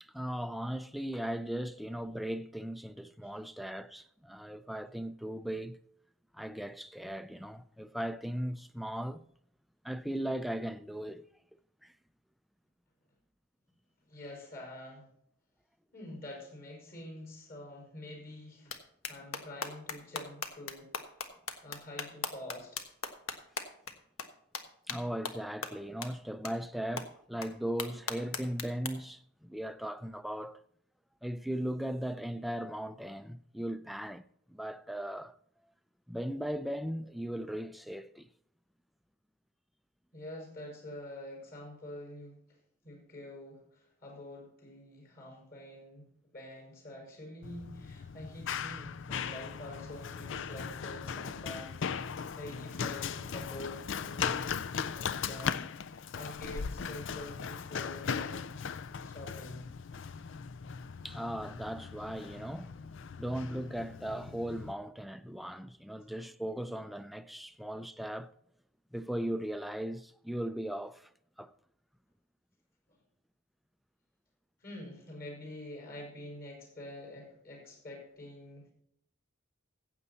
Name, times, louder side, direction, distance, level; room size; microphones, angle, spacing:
voice 1, 0.0-5.8 6.3-9.3 9.8-11.3 11.8-11.9 21.3-21.4 24.9-30.6 31.2-34.2 34.5-35.4 36.1-38.3 61.0-62.7 63.2-68.3 68.9-71.1 71.4-71.5, equal, ahead, 0.4 m, -38 dB
voice 2, 14.1-15.1 15.9-18.8 19.0-21.1 21.6-22.9 40.1-42.3 42.8-54.6 54.9-58.6 59.0-59.7 72.9-73.0 74.6-78.7, left 1 dB, 45° left, 5.3 m, -47 dB
sound 1, 18.7-18.8 19.0-23.9 24.2-24.3 24.5-24.6 24.9-25.0 25.2-25.3 25.6-25.7 26.0-26.1 26.4-26.5 27.0-27.1 27.4-27.5 27.8-28.9, left 5 dB, 85° left, 1.3 m, -37 dB
Run, 47.4-64.7, left 6 dB, 60° left, 0.5 m, -38 dB
15.5 x 8.2 x 4.2 m
head